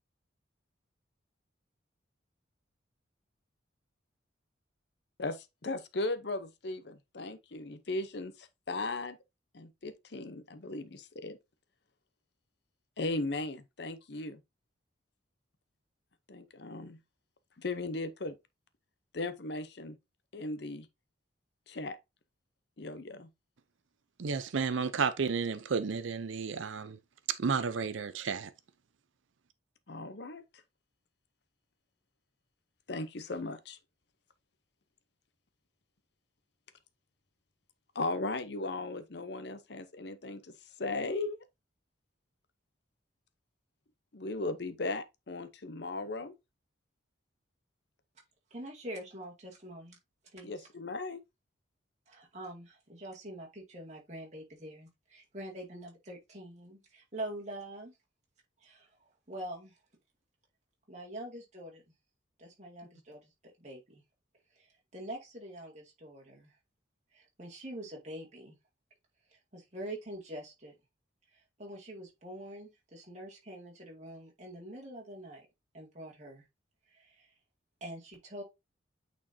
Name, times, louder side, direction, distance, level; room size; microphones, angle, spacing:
voice 1, 5.2-9.2 9.5-11.4 13.0-14.4 16.3-17.0 17.6-18.3 19.1-20.0 20.3-20.9 21.7-22.0 22.8-23.3 29.9-30.4 32.9-33.8 37.9-40.5 40.8-41.4 44.1-46.3 50.4-51.2, left 2 dB, 55° left, 0.7 m, -37 dB
voice 2, 24.2-27.0 27.4-28.5, right 5 dB, 75° right, 0.5 m, -32 dB
voice 3, 48.5-50.0 50.3-50.7 52.1-57.9 58.6-59.8 60.9-61.8 62.4-64.0 64.5-66.6 67.1-68.6 69.3-70.7 71.3-75.5 75.7-76.5 76.9-77.3 77.8-78.4, right 1 dB, 35° right, 2.1 m, -45 dB
8.7 x 4.4 x 2.7 m
head